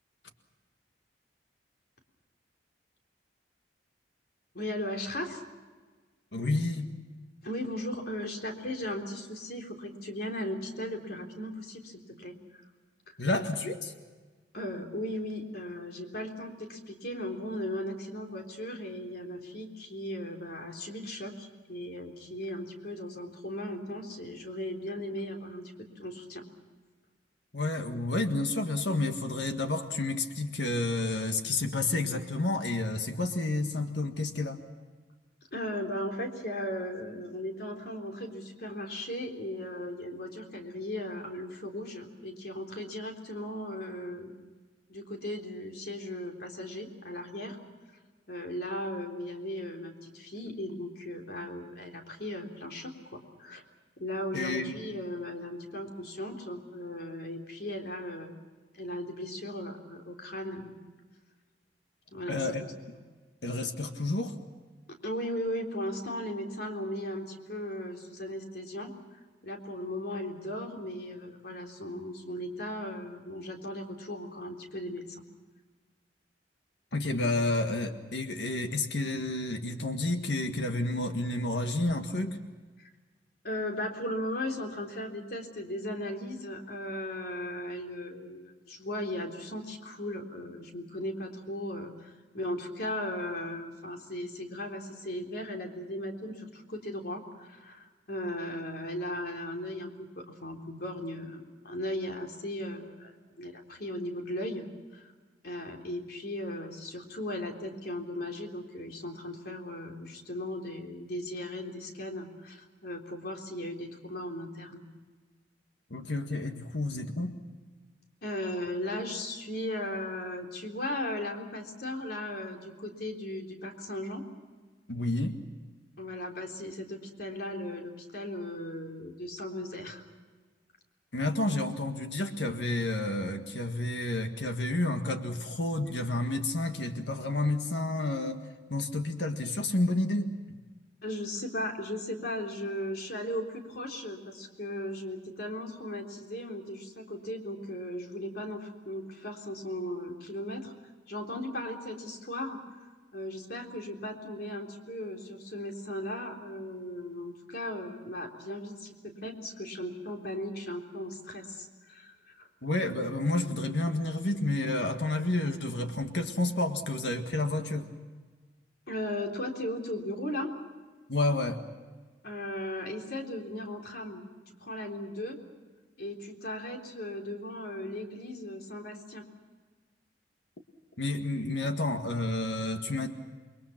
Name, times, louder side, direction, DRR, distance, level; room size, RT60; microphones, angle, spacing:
voice 1, 4.5-5.4 7.4-12.3 14.5-26.5 35.5-44.3 44.9-47.6 48.3-53.6 54.0-58.3 58.7-60.7 62.1-62.7 64.9-68.9 69.4-75.2 83.4-104.6 104.9-105.1 105.4-114.8 118.2-124.2 126.0-130.0 141.0-150.7 151.1-152.6 153.1-162.5 168.9-170.5 172.2-175.4 176.0-179.2, left 1 dB, 60° left, 3 dB, 3.7 m, -37 dB
voice 2, 6.3-6.9 13.2-13.9 27.5-34.6 54.3-54.8 62.3-62.7 63.4-64.4 76.9-82.4 115.9-117.4 124.9-125.3 131.1-138.4 138.7-140.3 162.6-167.9 171.1-171.6 181.0-183.1, left 2 dB, 85° left, 6 dB, 1.8 m, -30 dB
28.5 x 22.5 x 5.9 m, 1.4 s
head